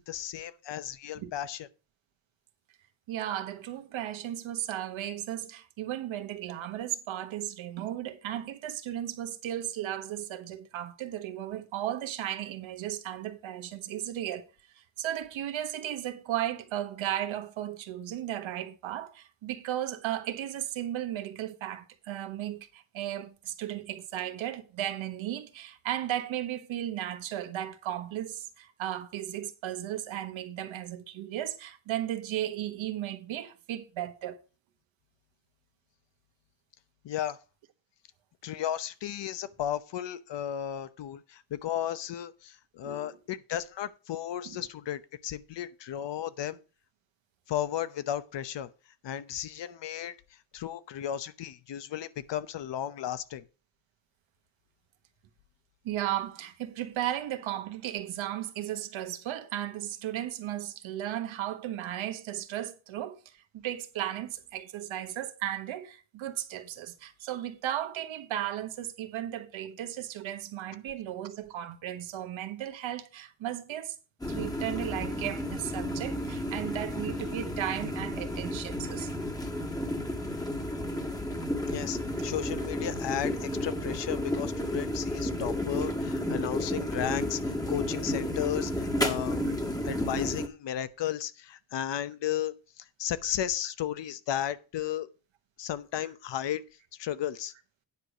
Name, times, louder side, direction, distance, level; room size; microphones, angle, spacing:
voice 1, 0.1-1.7 37.0-37.4 38.4-46.6 47.5-48.7 49.0-50.1 50.5-53.4 81.6-89.6 89.8-95.1 95.6-96.6 97.0-97.5, left 11 dB, 65° left, 0.9 m, -34 dB
voice 2, 3.1-14.4 14.7-34.4 42.8-43.2 44.4-44.7 55.8-74.0 74.3-79.1 89.4-89.5 89.9-90.0, right 12 dB, 85° right, 1.3 m, -35 dB
sound 1, 74.2-90.5, left 1 dB, 10° left, 1.4 m, -32 dB
9.7 x 4.8 x 6.3 m
cardioid pair, 85°, 46 cm